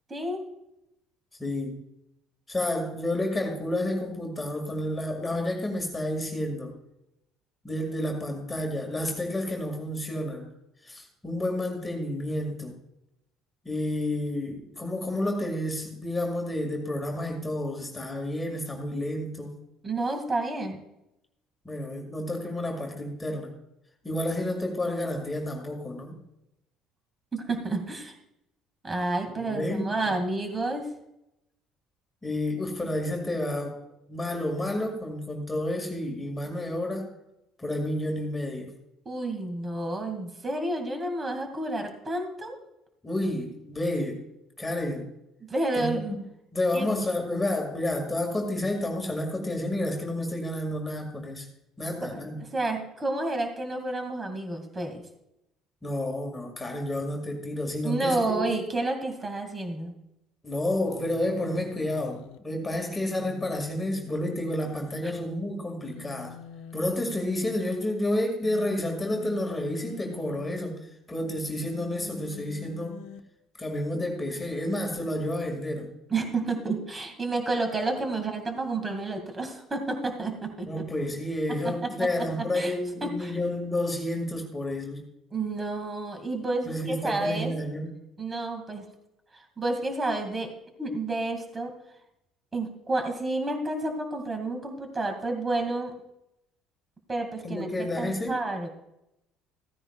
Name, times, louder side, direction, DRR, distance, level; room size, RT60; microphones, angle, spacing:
voice 1, 0.1-0.4 19.8-20.8 27.3-28.2 28.8-30.8 39.1-42.6 45.4-46.2 46.7-46.9 52.1-52.2 52.5-55.0 57.8-59.9 76.1-80.7 81.5-82.7 83.0-83.3 85.3-87.5 88.2-88.8 89.6-90.5 90.8-91.7 92.5-95.9 97.1-97.7 98.0-98.7, right 2 dB, 20° right, 5 dB, 2.3 m, -30 dB
voice 2, 1.4-1.8 2.5-6.7 7.6-10.5 10.8-12.8 13.6-19.6 21.6-23.5 24.0-26.2 29.4-30.1 32.2-33.8 34.1-37.1 37.6-38.7 43.0-44.2 44.6-45.1 45.8-45.9 46.5-51.5 51.8-52.4 55.8-58.5 60.4-66.4 66.7-73.0 73.6-75.9 80.7-85.0 86.6-87.9 97.4-98.4, left 1 dB, 15° left, 1 dB, 2.1 m, -30 dB
Human voice, 60.8-62.4 63.2-65.2 65.8-67.8 68.4-70.6 71.6-73.2 74.3-75.6, left 9 dB, 90° left, 0.8 m, -45 dB
15.5 x 9.8 x 2.4 m, 0.85 s
cardioid pair, 115°, 0 cm